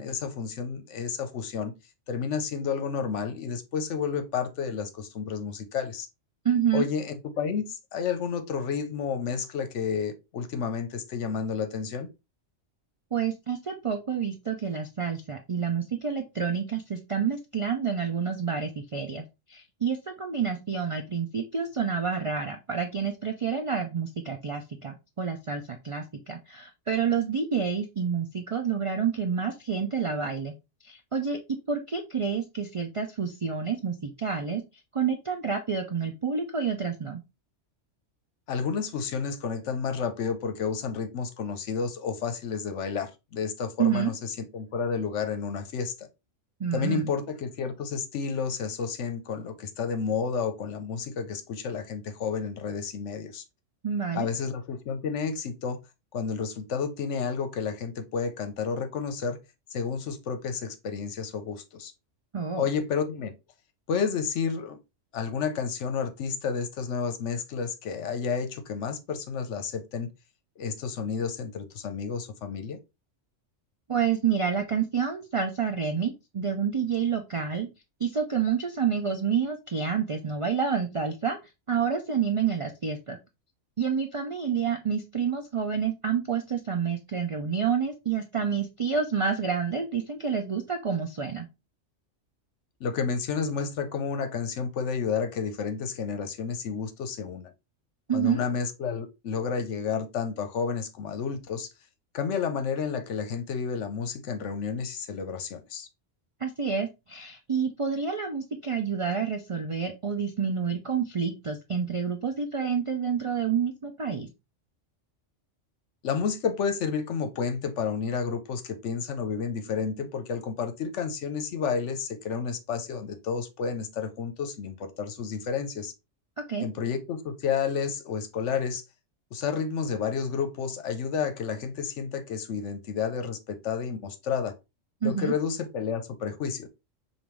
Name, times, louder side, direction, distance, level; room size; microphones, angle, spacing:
voice 1, 0.0-1.7 2.1-6.1 6.7-12.1 38.5-46.1 46.7-53.4 54.1-55.8 56.1-59.4 59.7-61.9 62.6-63.3 63.9-64.8 65.1-70.1 70.6-72.8 92.8-97.5 98.1-101.7 102.1-105.9 116.0-125.9 126.6-128.8 129.3-134.5 135.0-136.7, left 6 dB, 70° left, 1.0 m, -31 dB
voice 2, 6.4-6.9 13.1-19.2 19.5-30.5 30.8-31.4 31.7-34.6 34.9-37.2 43.8-44.1 46.6-47.1 53.8-54.3 62.3-62.7 73.9-77.7 78.0-81.4 81.7-83.2 83.8-91.5 98.1-98.4 106.4-114.3 126.4-126.7 135.0-135.3, right 6 dB, 60° right, 0.3 m, -28 dB
5.2 x 2.6 x 3.0 m
omnidirectional pair, 1.3 m